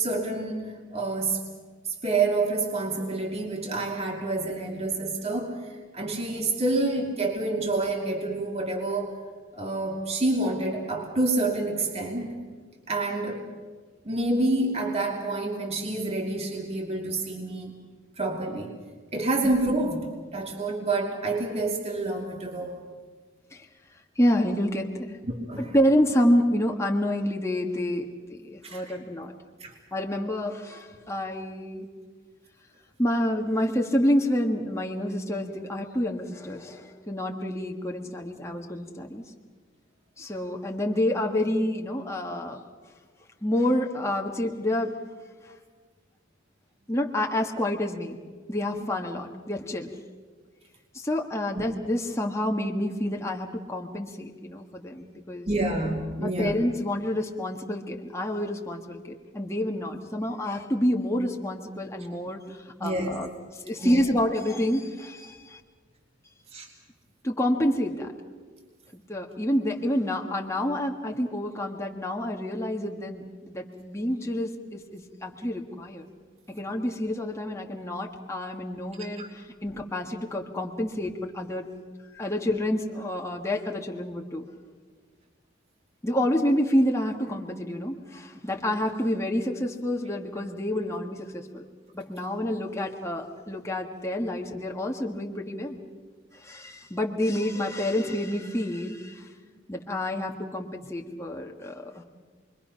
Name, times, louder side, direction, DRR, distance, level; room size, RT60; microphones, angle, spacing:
voice 1, 0.0-1.4 1.8-9.1 9.5-12.3 12.9-13.5 14.0-17.7 18.2-18.8 19.1-22.8 25.2-25.8 28.6-29.0 29.6-29.7 51.6-51.7 55.5-56.5 62.8-63.1 63.8-64.0 66.5-66.7 79.2-79.3, right 2 dB, 35° right, 0 dB, 2.7 m, -28 dB
voice 2, 24.1-25.2 25.7-29.3 29.9-31.9 33.0-39.2 40.2-42.6 43.4-45.0 46.9-48.2 48.5-49.9 50.9-55.8 56.2-63.3 63.6-65.6 67.2-68.1 68.9-76.1 76.5-81.7 82.1-84.5 86.0-91.6 91.9-95.8 96.3-99.3 99.7-102.0, left 1 dB, 15° left, 1 dB, 1.6 m, -28 dB
28.5 x 22.5 x 5.8 m, 1.5 s
head